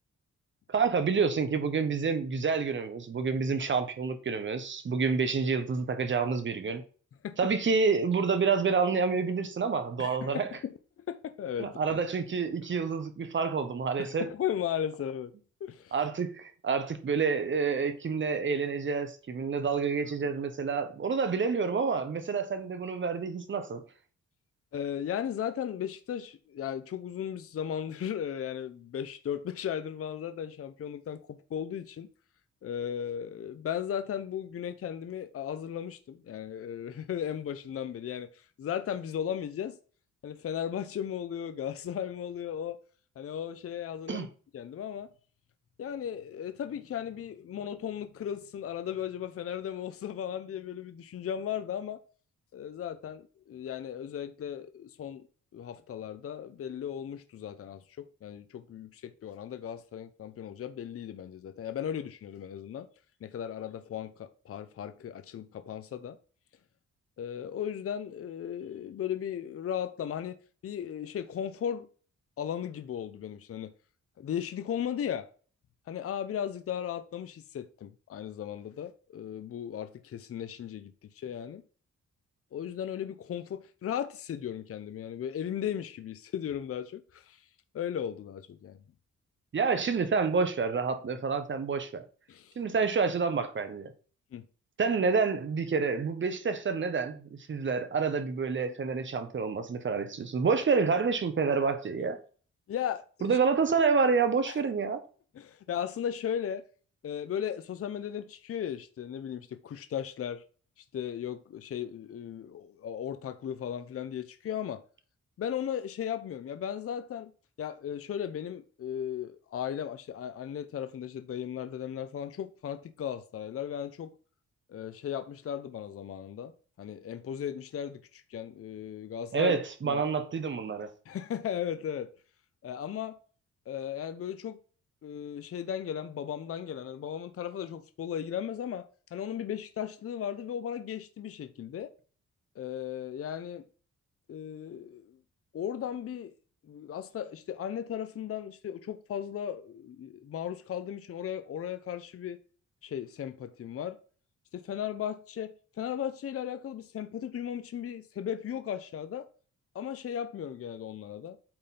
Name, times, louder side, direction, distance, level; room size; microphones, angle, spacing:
voice 1, 0.7-6.8 7.4-10.5 11.6-14.3 15.9-23.8 44.1-44.3 89.5-92.0 92.6-93.9 94.8-102.2 103.2-105.0 129.3-130.9, right 5 dB, 40° right, 1.0 m, -28 dB
voice 2, 10.0-12.0 14.0-15.3 15.6-15.9 24.7-32.1 32.6-39.8 40.2-42.8 43.2-44.3 44.5-45.1 45.8-52.0 52.5-55.3 55.5-62.9 63.2-66.2 67.2-71.9 72.4-73.7 74.2-75.3 75.9-81.6 82.5-87.4 87.7-88.8 92.3-92.5 94.3-94.5 102.7-103.4 104.5-104.6 105.3-106.6 107.0-110.4 110.9-114.8 115.4-117.3 117.6-124.1 124.7-126.5 126.8-129.6 129.8-130.0 131.1-132.1 132.6-133.2 133.7-134.6 135.0-138.9 139.1-141.9 142.6-143.7 144.3-145.2 145.5-146.3 146.6-152.4 152.8-154.0 154.5-159.3 159.7-161.4, left 9 dB, 50° left, 0.6 m, -36 dB
8.7 x 3.7 x 4.3 m
wide cardioid pair, 140°, 30 cm